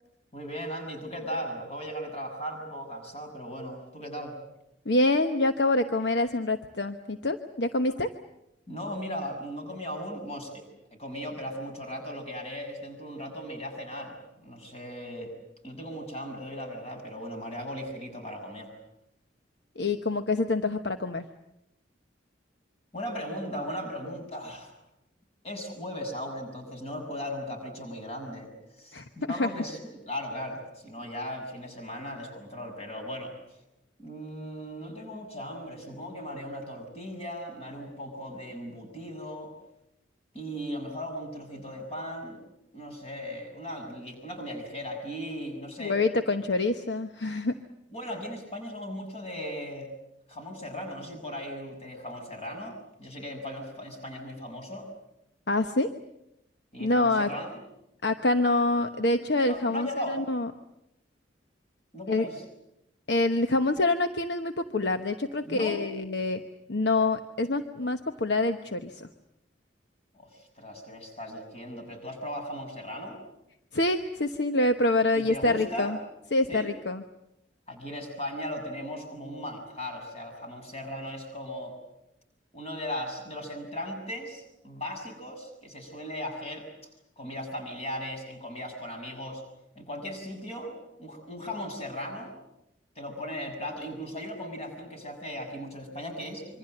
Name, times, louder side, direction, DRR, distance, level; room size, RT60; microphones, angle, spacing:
voice 1, 0.3-4.3 8.7-10.6 10.9-15.3 15.6-18.8 22.9-24.7 25.4-33.6 34.0-39.5 40.3-42.4 42.7-46.0 47.9-49.9 50.3-54.9 56.7-57.6 59.5-60.2 61.9-62.4 65.4-65.8 70.1-73.2 75.1-76.0 76.5-76.7 77.7-81.8 82.5-86.7 87.2-89.4 89.7-90.7 91.0-92.3 92.9-96.6, equal, 35° left, 3 dB, 6.7 m, -37 dB
voice 2, 4.9-8.1 19.8-21.2 28.9-29.5 45.8-47.5 55.5-55.9 56.8-57.3 58.0-60.5 62.1-62.3 63.1-66.4 66.7-69.1 73.7-76.0 76.3-77.0, left 2 dB, 60° left, 7 dB, 1.1 m, -26 dB
26.5 x 24.5 x 7.8 m, 0.84 s
head